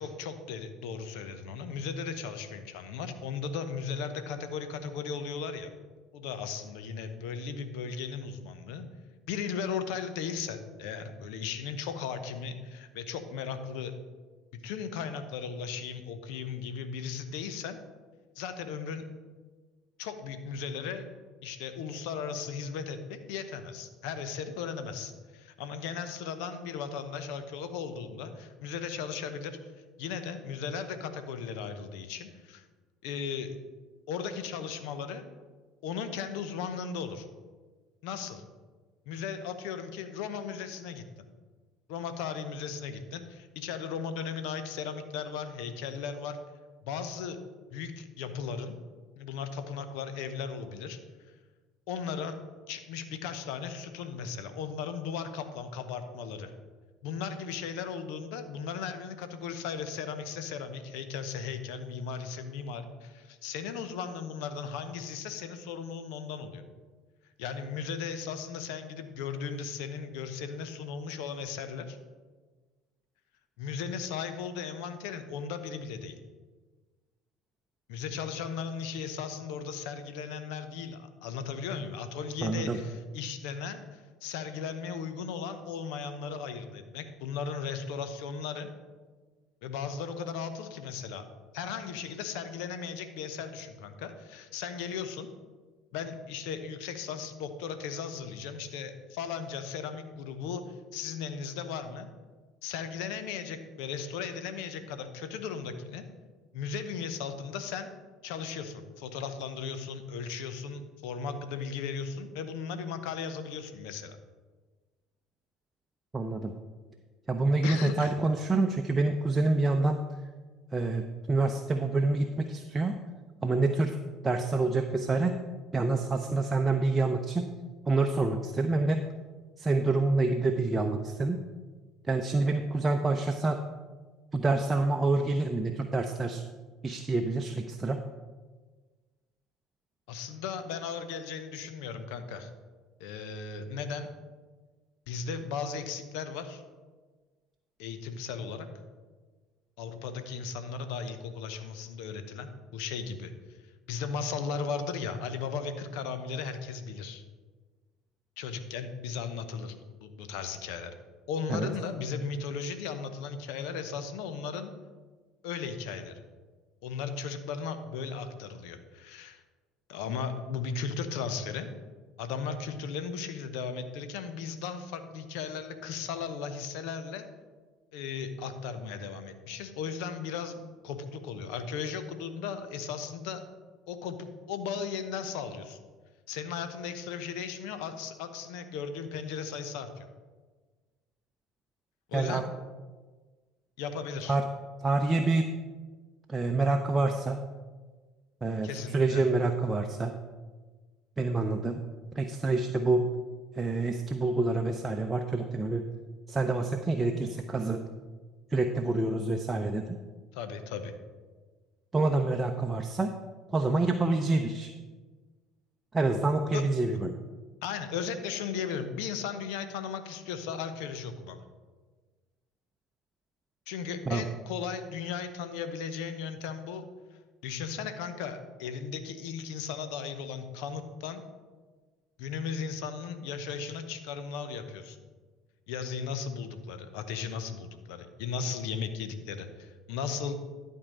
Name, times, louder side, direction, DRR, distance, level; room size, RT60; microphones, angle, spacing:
voice 1, 0.0-5.7 6.1-8.8 9.3-14.0 14.5-17.8 18.4-19.0 20.0-21.1 21.4-29.6 30.0-32.7 33.0-33.5 34.1-35.2 35.8-37.3 38.0-38.4 39.1-41.0 41.9-46.4 46.8-47.4 47.7-48.7 49.2-51.0 51.9-52.4 52.7-56.5 57.0-66.6 67.4-72.0 73.6-76.2 77.9-88.7 89.6-91.2 91.5-95.3 95.9-102.1 102.6-106.0 106.5-107.9 108.2-114.2 117.6-118.1 140.1-142.5 143.0-144.1 145.1-146.6 147.8-148.7 149.8-153.3 153.9-157.2 158.4-159.8 160.0-160.9 161.3-164.7 165.4-166.2 166.8-169.4 169.9-171.7 172.2-177.3 177.9-183.4 183.9-185.8 186.3-190.1 192.1-192.4 193.8-194.4 198.6-199.2 210.3-210.9 216.5-216.6 217.6-221.4 223.7-226.8 227.4-231.2 232.2-235.0 235.7-240.4, left 6 dB, 65° left, 9 dB, 0.9 m, -36 dB
voice 2, 82.4-82.8 116.1-116.5 117.3-120.0 120.7-123.0 123.4-124.0 124.2-125.4 125.7-127.5 127.9-129.0 129.6-131.4 132.1-133.6 134.3-136.4 136.8-138.0 161.5-161.7 192.1-192.4 194.3-194.5 194.8-195.5 196.3-197.4 198.4-200.2 201.2-201.8 202.1-203.1 203.5-205.9 206.3-207.8 208.5-210.0 211.9-213.2 213.5-214.7 215.9-217.2 224.1-224.2, right 2 dB, 20° right, 4 dB, 0.7 m, -27 dB
12.0 x 4.6 x 6.5 m, 1.4 s
hypercardioid pair, 60°, 0 cm